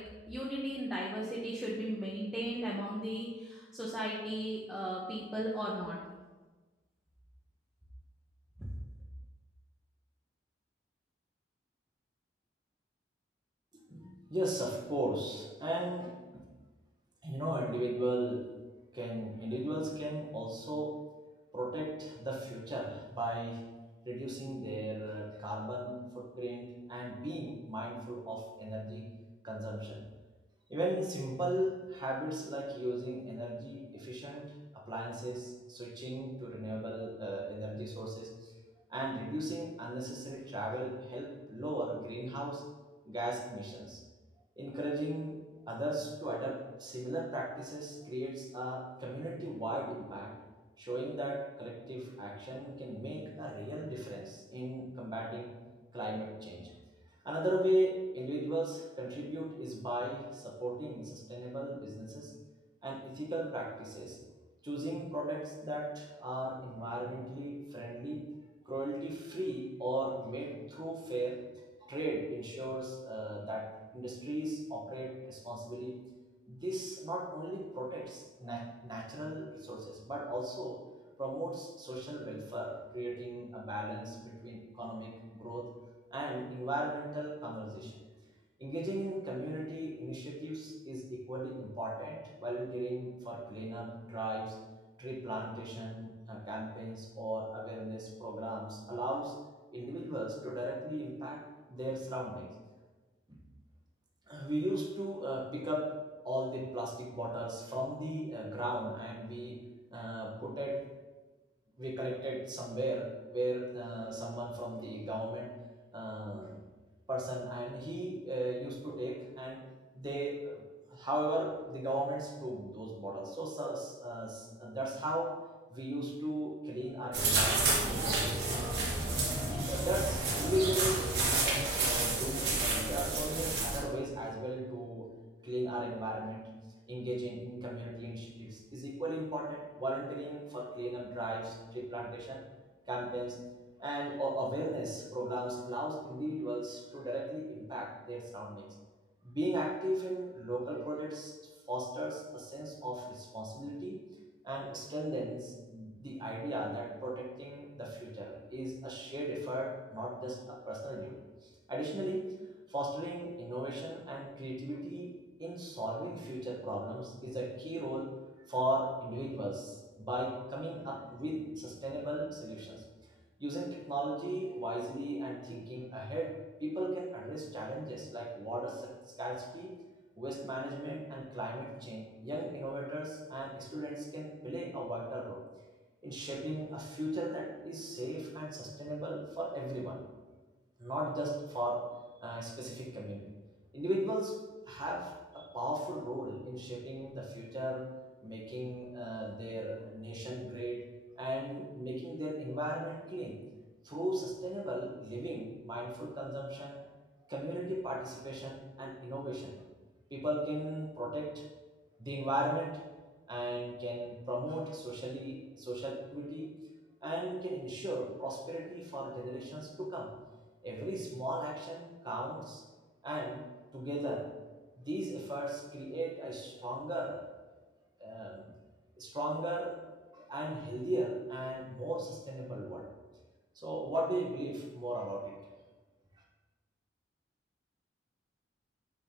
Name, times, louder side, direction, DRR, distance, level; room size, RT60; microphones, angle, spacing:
voice 1, 0.0-6.0 8.6-8.7, equal, 5° right, -7 dB, 0.9 m, -37 dB
voice 2, 13.9-16.5 17.2-18.5 18.9-20.9 21.5-23.6 24.0-29.1 29.4-30.0 30.7-38.5 38.9-42.6 43.1-44.0 44.6-45.4 45.7-50.3 50.8-55.6 55.9-56.7 57.2-62.3 62.8-64.2 64.6-68.2 68.6-73.7 73.9-75.9 76.5-80.8 81.2-85.7 86.1-88.0 88.6-94.6 95.0-99.4 99.7-101.4 101.7-102.5 103.3-103.4 104.3-105.9 106.2-109.6 109.9-110.8 111.8-115.5 115.9-116.6 117.1-119.6 119.9-120.6 120.9-125.3 125.7-128.4 129.3-135.1 135.4-136.5 136.9-142.4 142.9-143.4 143.8-148.7 149.2-154.0 154.4-161.1 161.4-162.2 162.7-165.1 165.4-168.1 168.5-173.1 173.4-176.3 176.6-179.7 180.2-185.4 186.0-190.0 190.8-191.8 192.2-193.3 193.7-194.4 194.6-197.9 198.2-200.8 201.2-203.4 203.8-206.8 207.3-209.5 210.1-211.5 212.0-212.8 213.3-216.5 217.0-220.1 220.6-222.6 223.0-223.4 223.7-224.2 224.8-227.2 228.0-228.4 229.0-229.7 230.1-232.9 233.5-235.4, right 1 dB, 25° right, -1 dB, 1.2 m, -37 dB
sound 1, 127.1-133.8, right 2 dB, 65° right, 2.4 m, -31 dB
9.1 x 5.5 x 2.9 m, 1.2 s
head